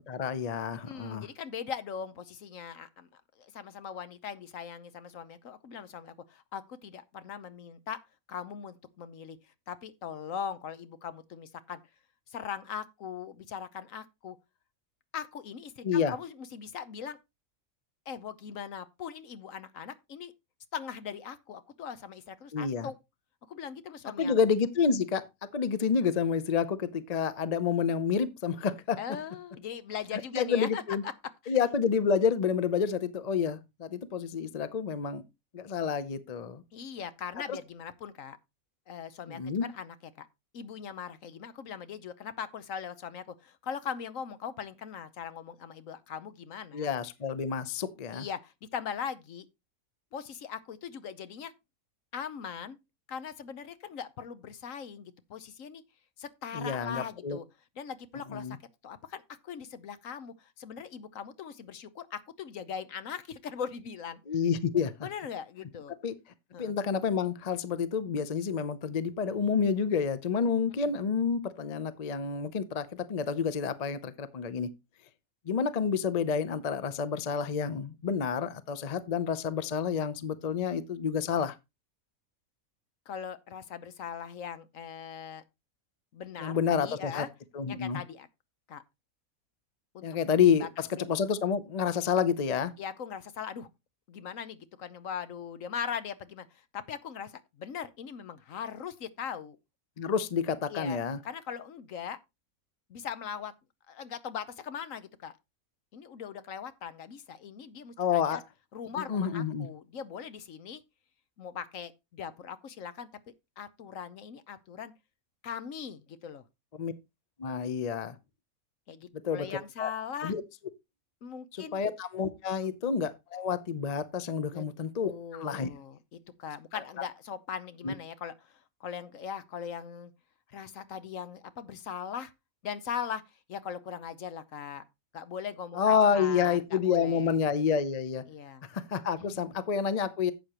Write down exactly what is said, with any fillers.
Cara iya, Mhm, heeh. jadi kan beda dong posisinya, a am a sama-sama wanita yang disayangi sama suami aku, aku bilang sama suami aku, "Aku tidak pernah meminta kamu untuk memilih, tapi tolong kalau ibu kamu tuh misalkan serang aku, bicarakan aku, aku ini istri kamu, kamu Iya. musti bisa bilang, 'Eh, mau gimana pun ini ibu anak-anak, ini setengah dari aku, aku tuh sama istri aku tuh Iya. satu.'" Aku bilang gitu sama suami Aku juga aku. digituin sih, Kak, aku digituin juga sama istri aku ketika ada momen yang mirip sama Kakak. Oh, jadi belajar Iya, juga aku nih ya. digituin. Iya, aku jadi belajar, bener-bener belajar saat itu, oh ya, saat itu posisi istri aku memang nggak salah gitu. Iya, karena Nah terus biar gimana pun, Kak, eee, suami aku itu kan Mhm. anak ya, Kak, ibunya marah kayak gimana aku bilang sama dia juga, kenapa aku selalu lewat suami aku, "Kalau kamu yang ngomong, kamu paling kenal cara ngomong sama ibu kamu gimana." Iya, supaya lebih masuk ya. Iya, ditambah lagi, posisi aku itu juga jadinya aman, karena sebenarnya kan nggak perlu bersaing gitu, posisinya nih Iya, setara nggak lah perlu gitu, dan lagi pula kalau mhm. sakit atau apa kan aku yang di sebelah kamu, sebenarnya ibu kamu tuh musti bersyukur aku tuh jagain anaknya kan boleh dibilang. Iya. Bener nggak gitu? Tapi tapi Heeh. entah kenapa emang hal seperti itu biasanya sih memang terjadi pada umumnya juga ya, cuman mungkin, Mhm. mmm, pertanyaan aku yang mungkin terakhir tapi nggak tahu juga sih apa yang terakhir apa enggak gini, gimana kamu bisa bedain antara rasa bersalah yang benar atau sehat dan rasa bersalah yang sebetulnya itu juga salah? Kalau rasa bersalah yang, eee, Yang benar benar atau tadi sehat heeh, gitu, yang kayak mhm. tadi ak Kak. Yang Untuk kayak tadi, pas batasin. keceplosan terus kamu ngerasa salah gitu ya? Ya aku ngerasa salah, aduh gimana nih gitu kan, waduh dia marah deh apa gimana, tapi aku ngerasa, bener ini memang harus dia tahu. Harus dikatakan Iya, ya? karena kalau enggak, bisa melawat eee, nggak tahu batasnya ke mana gitu, Kak. Ini udah udah kelewatan, nggak bisa, ini dia musti Oh, belajar a rumah, mhm rumah mhm mhm. aku, dia boleh di sini, mau pakai dapur aku silakan, tapi aturannya ini aturan kami, gitu loh. Komit nah iya. Kayak gitu, Betul kalau betul, yang Kak, salah jadi su mungkin supaya tamunya itu nggak melewati batas yang udah kamu tentukan lah ya. Betul, itu, Kak, bukan Supaya tam enggak sopannya gimana mhm. ya, kalau kalau yang ya kalau yang rasa tadi yang apa, bersalah dan salah, ya kalau kurang ajar lah, Kak, nggak boleh ngomong Oh iya kasar, itu nggak dia boleh. momennya, iya iya iya. Iya. Aku sam aku yang nanya, aku yang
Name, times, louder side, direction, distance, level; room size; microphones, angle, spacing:
voice 1, 0.1-1.3 15.8-16.1 22.5-22.9 24.2-25.2 25.5-29.0 30.3-31.0 31.5-35.2 35.5-36.6 37.5-37.6 39.3-39.6 46.7-48.3 56.5-57.4 58.3-58.6 64.3-65.1 66.0-66.1 66.6-74.7 75.5-81.6 86.4-87.3 87.5-88.0 90.0-92.7 100.0-101.2 108.0-108.4 109.1-109.7 116.7-116.9 117.4-118.2 119.2-119.9 120.2-120.4 121.5-125.7 126.7-126.8 127.8-127.9 135.7-138.2 138.7-140.3, left 6 dB, 40° left, 0.6 m, -29 dB
voice 2, 0.9-3.1 3.4-8.0 8.3-9.4 9.7-11.8 12.3-14.4 15.1-17.2 18.1-20.3 20.7-23.0 23.5-24.3 29.0-31.1 31.4-31.6 36.7-38.4 38.9-40.3 40.5-46.9 48.1-49.5 50.1-51.5 52.1-52.8 53.1-55.8 56.2-57.4 57.8-58.6 58.8-64.2 65.0-65.9 66.5-66.8 70.7-70.9 83.1-85.4 86.1-87.3 87.7-88.3 88.7-88.8 89.9-90.1 90.6-90.7 91.0-91.1 92.8-93.7 94.1-99.6 100.7-102.2 102.9-103.5 103.9-105.3 105.9-108.4 108.7-110.8 111.4-114.9 115.4-116.4 118.9-120.3 121.2-121.8 122.5-122.7 124.5-124.6 125.0-130.1 130.5-132.3 132.6-134.8 135.1-137.4 138.3-138.6 139.2-139.5, left 7 dB, 70° left, 1.2 m, -40 dB
11.5 x 8.2 x 2.9 m
omnidirectional pair, 1.5 m